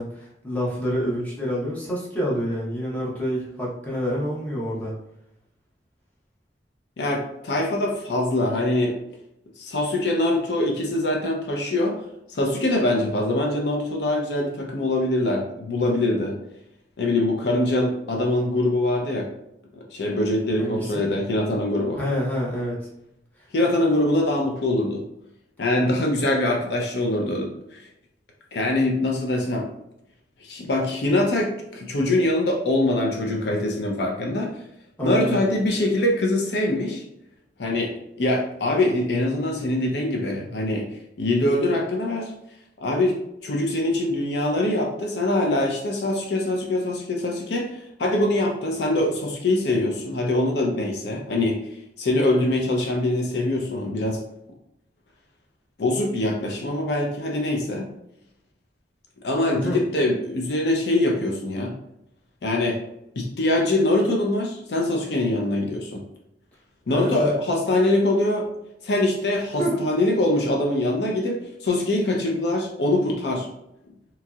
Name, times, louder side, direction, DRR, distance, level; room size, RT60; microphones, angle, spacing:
voice 1, 0.0-4.9 20.6-21.1 22.0-22.8 35.0-35.4 59.5-59.8 66.9-67.4 69.6-69.8, equal, 10° left, -6 dB, 0.8 m, -27 dB
voice 2, 7.0-9.0 9.6-12.0 12.3-16.4 17.0-19.3 19.9-22.0 23.5-25.0 25.6-27.8 28.5-29.7 30.4-34.6 35.0-37.0 37.6-40.9 41.2-42.3 42.8-51.6 52.0-54.2 55.8-57.9 59.2-61.7 62.4-62.8 63.2-66.0 66.9-68.5 68.8-73.5, left 1 dB, 65° left, 1 dB, 0.5 m, -23 dB
2.9 x 2.7 x 2.3 m, 0.81 s
head